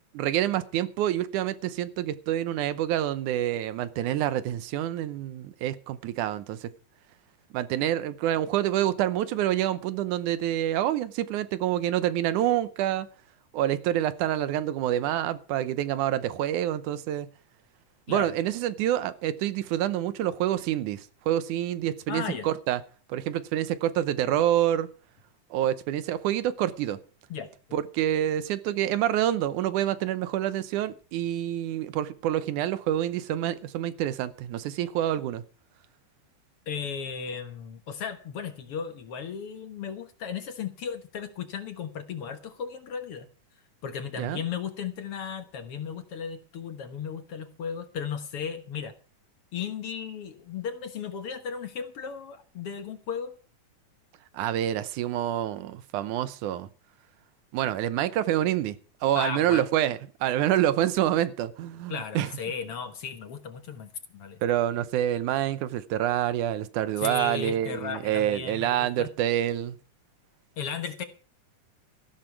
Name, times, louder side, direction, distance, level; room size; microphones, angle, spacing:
voice 1, 0.1-6.7 7.5-13.1 13.5-17.3 18.1-22.8 23.1-24.9 25.5-27.0 27.7-35.4 44.2-44.4 54.3-56.7 57.5-58.8 59.0-62.3 64.4-69.8, right 12 dB, 80° right, 2.3 m, -27 dB
voice 2, 22.1-22.5 27.3-27.8 36.7-43.3 43.8-48.9 49.5-53.4 59.2-59.6 61.9-64.4 67.0-69.1 70.6-71.0, left 7 dB, 55° left, 1.9 m, -35 dB
14.5 x 11.5 x 4.6 m
omnidirectional pair, 3.6 m